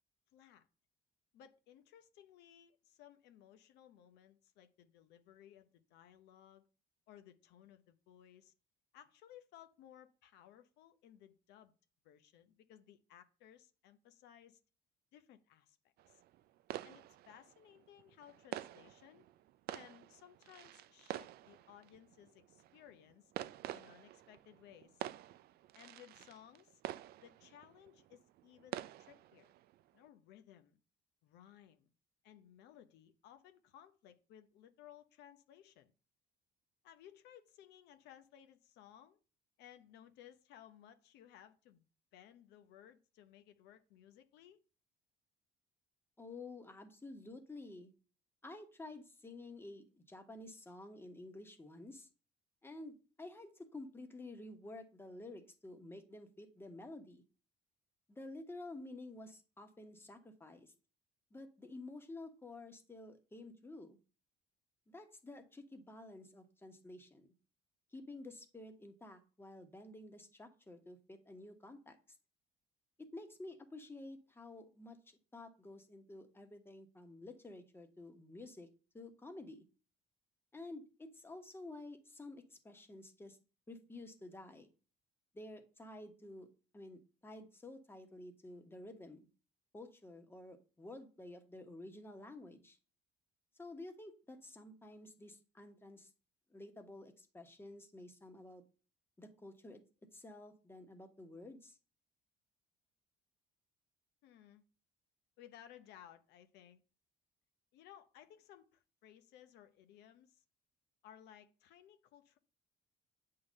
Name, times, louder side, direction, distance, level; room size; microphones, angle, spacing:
voice 1, 0.3-0.7 1.3-6.7 7.1-8.5 8.9-11.7 12.0-14.6 15.1-15.8 16.1-16.2 16.8-19.2 19.7-23.3 23.7-25.1 25.7-26.8 27.2-29.5 29.9-30.8 31.2-31.9 32.2-35.9 36.8-39.2 39.6-41.9 42.1-44.6 104.2-104.6 105.4-106.8 107.7-110.4 111.0-112.4, left 10 dB, 85° left, 0.8 m, -60 dB
sound 1, 16.0-30.1, right 13 dB, 70° right, 0.4 m, -49 dB
voice 2, 46.2-47.9 48.4-52.1 52.6-57.2 58.1-60.7 61.3-64.0 64.9-67.3 67.9-72.0 73.1-75.0 75.3-78.7 78.9-79.6 80.5-83.4 83.7-84.7 85.3-86.5 86.7-89.3 89.7-92.8 93.6-96.1 96.5-98.6 99.2-99.8 100.1-101.8, left 2 dB, 15° left, 1.3 m, -51 dB
8.0 x 3.9 x 6.4 m
cardioid pair, 110°, 17 cm